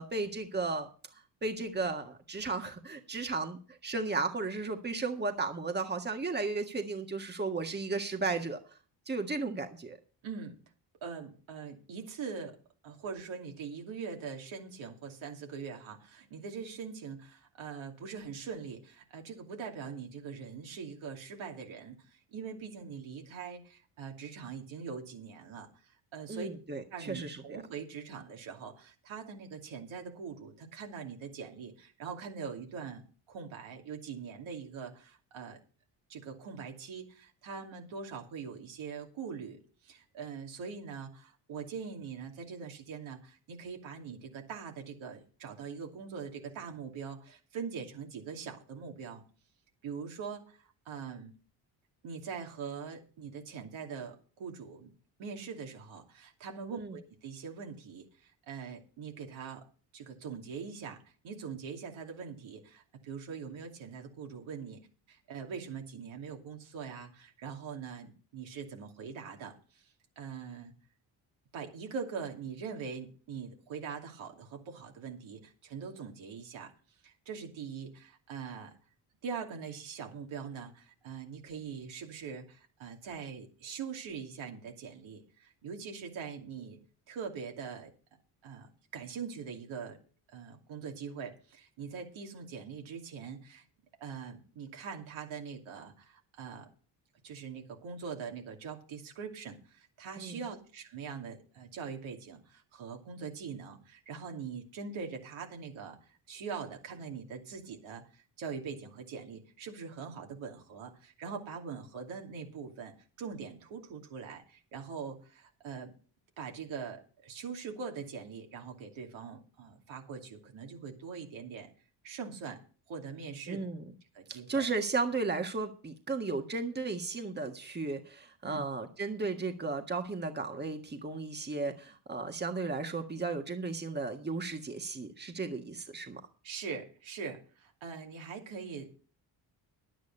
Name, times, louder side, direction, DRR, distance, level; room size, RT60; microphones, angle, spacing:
voice 1, 0.0-8.6 9.1-10.0 26.3-27.6 56.7-57.0 100.2-100.4 123.5-123.9 124.3-136.2, right 3 dB, 20° right, 5 dB, 1.7 m, -35 dB
voice 2, 10.2-10.6 11.0-12.6 12.8-26.5 26.9-35.6 36.1-49.2 49.8-51.3 52.0-54.9 55.2-59.6 59.9-64.8 65.1-70.7 71.5-76.7 77.0-78.8 79.2-86.8 87.1-87.9 88.4-90.0 90.3-93.7 94.0-96.7 97.2-115.9 116.4-121.7 122.0-122.6 122.9-123.6 124.1-124.7 128.4-128.6 136.4-138.9, right 6 dB, 75° right, 2 dB, 2.8 m, -42 dB
10.5 x 9.1 x 5.5 m, 0.39 s
supercardioid pair, 70°, 48 cm